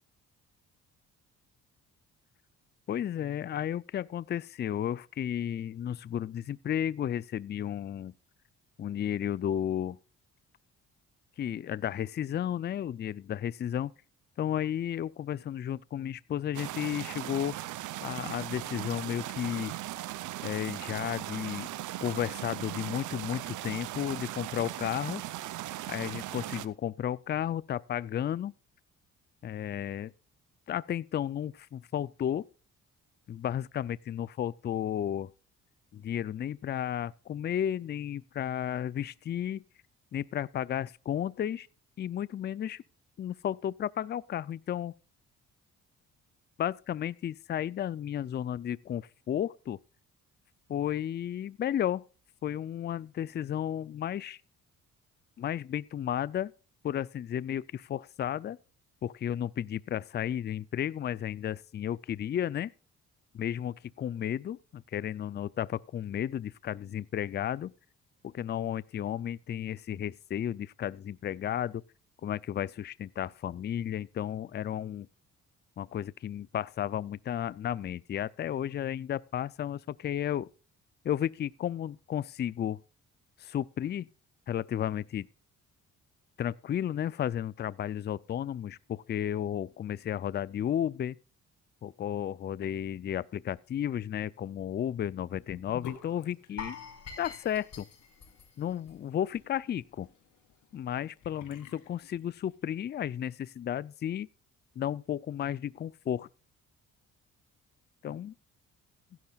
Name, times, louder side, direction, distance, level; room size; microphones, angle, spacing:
voice 1, 2.9-8.1 8.8-10.0 11.4-13.9 14.4-17.6 18.0-19.7 20.4-21.7 22.0-25.2 25.9-28.5 29.4-30.1 30.7-32.5 33.3-35.3 35.9-39.6 40.1-41.7 42.0-42.8 43.2-44.9 46.6-49.8 50.7-52.0 52.4-54.4 55.4-56.5 56.8-58.6 59.0-62.7 63.3-67.7 68.2-71.8 72.2-75.1 75.8-80.5 81.0-82.8 83.4-84.1 84.5-85.3 86.4-91.2 91.8-96.8 97.2-97.9 98.6-100.1 100.7-104.3 104.8-106.3 108.0-108.3, left 10 dB, 35° left, 0.4 m, -33 dB
sound 1, 16.5-26.7, right 15 dB, 80° right, 0.7 m, -38 dB
Sink (filling or washing) / Bathtub (filling or washing), 95.5-102.8, left 8 dB, 75° left, 2.1 m, -53 dB
sound 2, 96.6-99.6 99.8-100.0 100.5-100.6, left 5 dB, 55° left, 5.0 m, -45 dB
16.0 x 11.0 x 2.4 m
cardioid pair, 90°, 30 cm